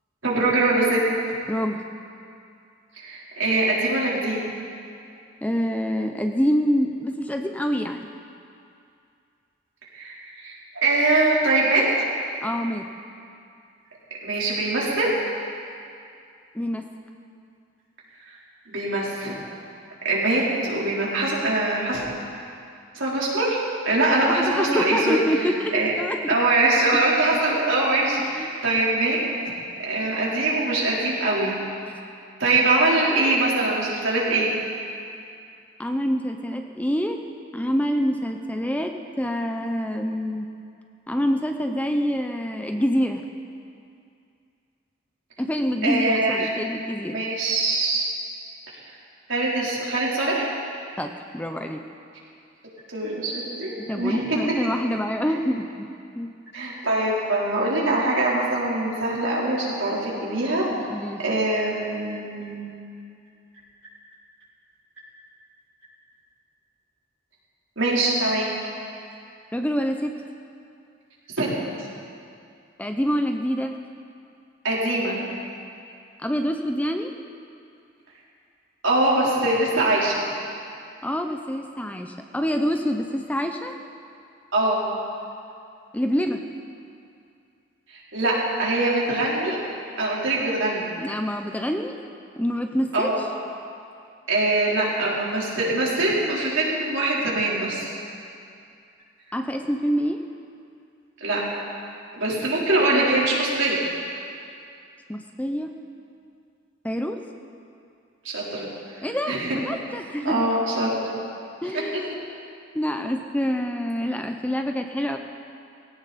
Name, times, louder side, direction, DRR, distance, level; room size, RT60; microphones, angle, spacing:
voice 1, 0.2-1.0 3.0-4.4 9.9-10.5 10.8-11.8 14.2-15.1 18.7-19.3 20.0-22.0 22.9-23.6 23.8-25.2 25.7-25.9 26.3-29.2 29.8-31.6 32.4-34.5 45.8-46.4 47.1-48.1 49.3-50.5 52.9-54.5 56.5-60.6 61.2-62.6 67.8-68.6 71.4-71.5 71.8-71.9 74.6-75.2 78.8-80.2 84.5-84.9 87.9-89.6 90.0-90.9 92.9-93.2 94.3-97.9 101.2-101.4 102.2-103.8 108.2-108.7 109.3-109.6 110.2-111.1, right 2 dB, 80° right, -6 dB, 4.0 m, -23 dB
voice 2, 1.5-1.8 5.4-8.1 12.4-12.8 16.5-16.8 24.2-26.4 26.9-27.0 27.3-27.4 28.2-28.6 35.8-37.2 37.5-38.9 39.2-40.5 41.1-43.3 45.4-47.2 51.0-51.8 53.8-55.9 56.2-56.3 60.9-61.2 69.5-70.1 72.8-73.8 76.2-77.1 81.0-83.8 85.9-86.4 91.0-92.0 92.4-93.1 99.3-100.2 105.1-105.7 106.8-107.2 109.0-110.5 111.6-112.1 112.7-115.2, equal, 10° left, 5 dB, 0.7 m, -26 dB
19.0 x 17.0 x 4.2 m, 2.5 s
head